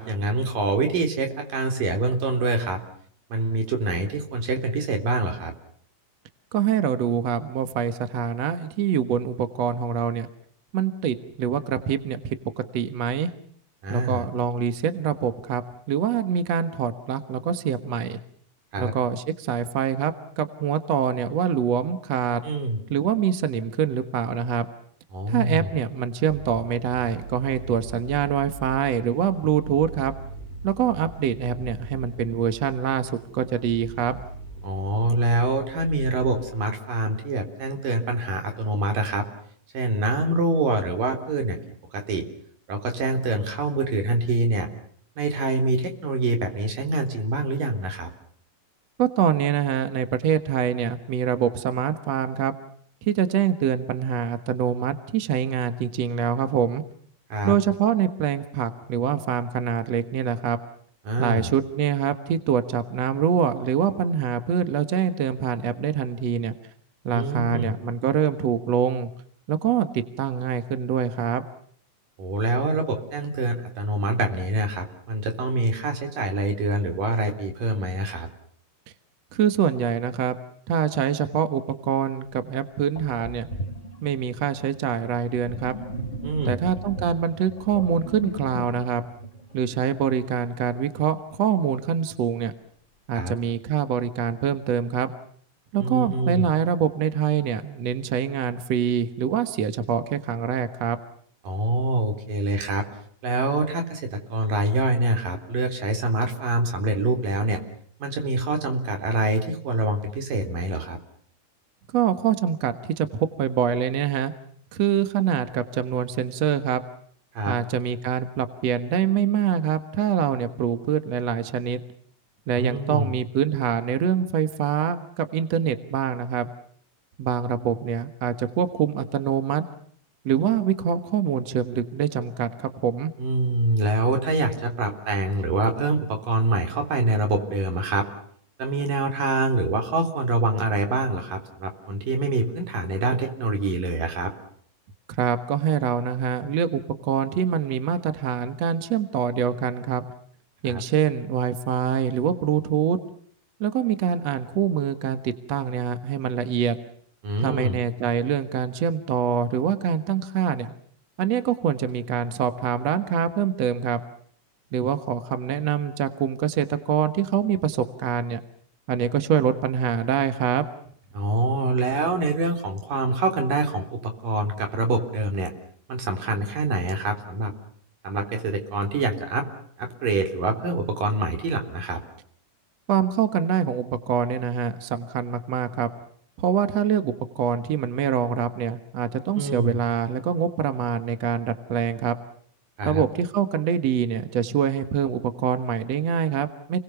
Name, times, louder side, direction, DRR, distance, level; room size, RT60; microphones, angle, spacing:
voice 1, 0.0-2.8 3.3-5.5 13.8-14.2 18.7-18.9 22.4-22.8 25.1-25.7 34.6-39.3 39.7-41.6 41.9-42.3 42.7-44.7 45.2-48.1 57.3-57.5 61.1-61.5 67.1-67.7 72.2-78.3 86.2-86.6 93.1-93.3 95.8-96.5 101.4-102.9 103.2-107.6 108.0-111.0 117.3-117.6 122.6-123.1 133.2-138.1 138.6-144.3 150.6-150.8 157.2-157.8 171.1-175.5 175.9-177.5 178.0-179.5 179.8-182.0 189.3-189.8 192.8-193.0, right 2 dB, 80° right, 6 dB, 5.3 m, -25 dB
voice 2, 6.5-10.3 10.7-13.3 13.9-18.2 18.8-22.4 22.9-24.7 25.3-30.1 30.6-34.2 49.0-52.5 53.0-56.8 57.4-60.6 61.2-66.5 67.1-69.1 69.5-71.5 79.3-80.4 80.7-83.5 84.0-85.8 86.5-89.1 89.5-92.5 93.1-95.1 95.7-101.0 111.9-114.3 114.7-116.8 117.5-121.8 122.5-126.5 127.2-129.7 130.3-133.1 145.1-150.0 150.6-153.0 153.6-156.8 157.4-160.7 161.2-164.0 164.7-168.4 168.9-170.7 182.9-185.9 186.4-192.2 192.8-196.8, right 8 dB, 60° right, 11 dB, 2.3 m, -25 dB
sound 1, 26.3-36.5, right 4 dB, 25° right, 3.6 m, -40 dB
Sink (filling or washing), 82.3-82.4 83.0-90.3, equal, 25° left, 2.8 m, -36 dB
30.0 x 21.5 x 6.9 m, 0.62 s
omnidirectional pair, 3.8 m